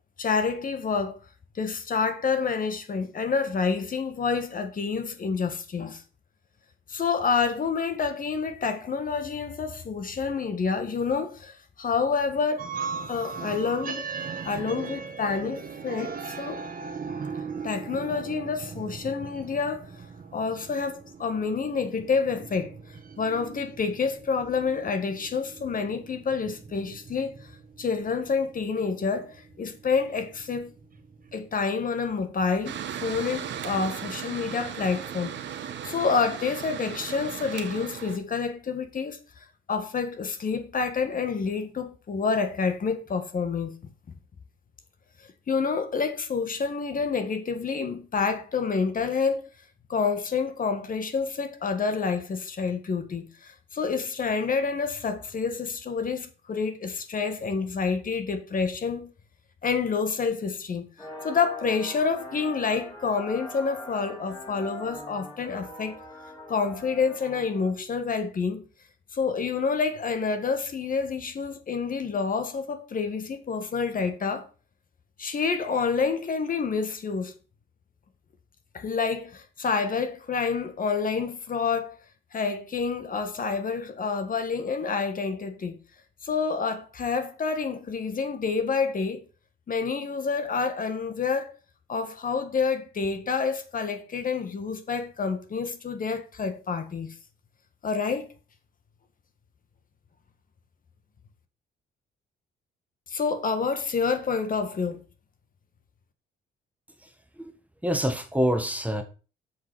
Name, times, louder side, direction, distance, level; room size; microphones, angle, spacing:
voice 1, 0.2-1.2 1.5-6.0 6.9-12.7 13.1-14.1 14.4-16.6 17.6-19.9 20.3-22.7 23.2-27.3 27.8-30.7 31.3-39.2 39.7-43.7 45.5-49.4 49.9-59.1 59.6-60.9 61.2-66.0 66.5-68.7 69.1-74.5 75.2-77.3 78.7-82.0 82.3-85.8 86.2-89.2 89.7-91.5 91.9-97.1 97.8-98.3 103.1-105.0, left 5 dB, 45° left, 1.4 m, -28 dB
sound 1, 12.6-31.6, right 5 dB, 45° right, 1.6 m, -40 dB
Mechanical fan, 32.7-38.2, right 9 dB, 65° right, 1.1 m, -36 dB
sound 2, 61.0-67.7, left 1 dB, 15° left, 3.0 m, -42 dB
voice 2, 107.0-107.5 107.8-109.0, equal, 5° right, 1.5 m, -27 dB
7.5 x 5.4 x 5.9 m
cardioid pair, 90°, 20 cm